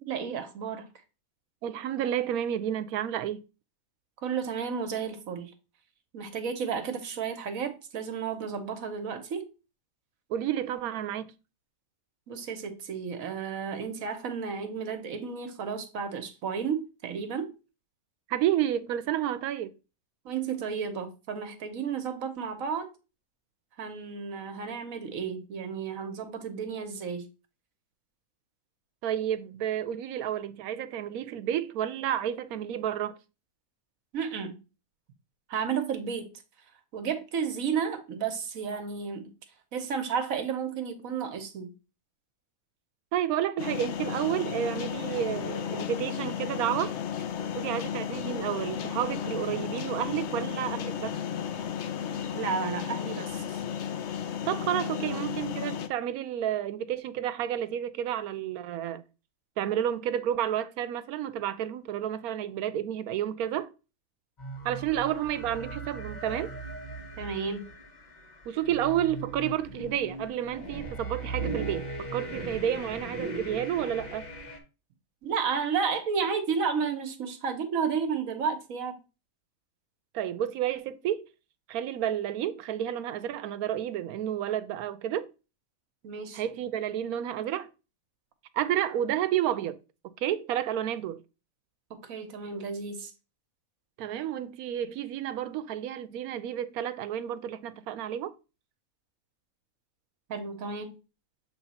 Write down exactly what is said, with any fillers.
لا، ايه اخبارك؟ الحمد لله تمام يا دينا، انتي عاملة ايه؟ كله تمام وزي الفل. محتاجاكي بقى كده في شوية حاجات لازم نقعد نظبطها دلوقتي. قوليلي طبعا انا معاكي. بصي يا ستي، آه انتي عارفة ان عيد ميلاد ابني خلاص بعد اسبوعين تقريبا. حبيبي كل سنة وهو طيب. وانتي طيبة، فمحتاجين نظبط مع بعض. هن... هنعمل ايه؟ يعني هنظبط الدنيا ازاي؟ طيب آه، قوليلي الأول، انتي عايزة تعمليه في البيت ولا عايزة تعمليه برا؟ م-م. هعمله في البيت. وجبت الزينة بس يعني لسه مش عارفة ايه اللي ممكن يكون ناقصني. طيب اقولك الحاجة، انتي الأول آه، اعملي انفيتيشن كده، دعوة. شوفي عايزة تعزمي مين الأول، صحابك القريبين وأهلك ولا أهلك بس؟ لا لا لا، اهلي بس. طب خلاص اوكي، ممكن كده تعملي الانفيتيشن كده حاجة لذيذة كده على ال تعملي لهم كده جروب على الواتساب مثلا، وتبعتي لهم تقول لهم مثلا عيد ميلاد ابني هيبقى يوم كذا، علشان الأول هم يبقوا عاملين حسابهم تمام. تمام. وشوفي الاول، فكري برضو في الهديه قبل ما انتي تظبطي حاجه في البيت، فكرتي في هديه معينه عايزه تجيبيها له ولا لا؟ لا لا، ابني عادي، لا ما- مش مش هجيب له هدية من دلوقتي يعني. طيب بصي بقى يا ستي، خلي البلالين خليها لونها ازرق، انا ده رايي بما انه ولد بقى وكده. ماشي. هاتي بلالين لونها ازرق، ازرق وذهبي وابيض، اوكي، ثلاث الوانات دول. اوكي تمام لذيذ. تمام. وانتي في زينه برضو خليها الزينه دي بالثلاث الوان برضو اللي احنا اتفقنا عليهم. حلو تمام.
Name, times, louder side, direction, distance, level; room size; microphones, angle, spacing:
voice 1, 0.1-0.9 4.2-5.5 6.1-9.4 12.3-17.5 20.2-22.9 23.8-27.2 34.1-34.6 35.5-36.3 36.9-39.3 39.7-41.7 47.4-47.5 52.3-53.6 55.0-55.2 67.2-67.6 75.2-79.0 86.0-86.4 91.9-93.1 100.3-101.0, right 6 dB, 70° right, 1.4 m, -32 dB
voice 2, 1.6-3.4 10.3-11.3 18.3-19.7 29.0-33.1 43.1-46.9 47.5-51.2 54.5-59.0 59.6-63.7 64.6-66.5 68.5-74.3 80.1-81.3 81.7-85.3 86.3-87.7 88.5-89.8 90.2-91.2 94.0-98.3, right 11 dB, 90° right, 1.1 m, -30 dB
sound 1, 43.6-55.9, left 8 dB, 60° left, 0.8 m, -34 dB
sound 2, 64.4-74.6, right 2 dB, 35° left, 1.2 m, -38 dB
7.2 x 3.2 x 4.2 m
omnidirectional pair, 1.5 m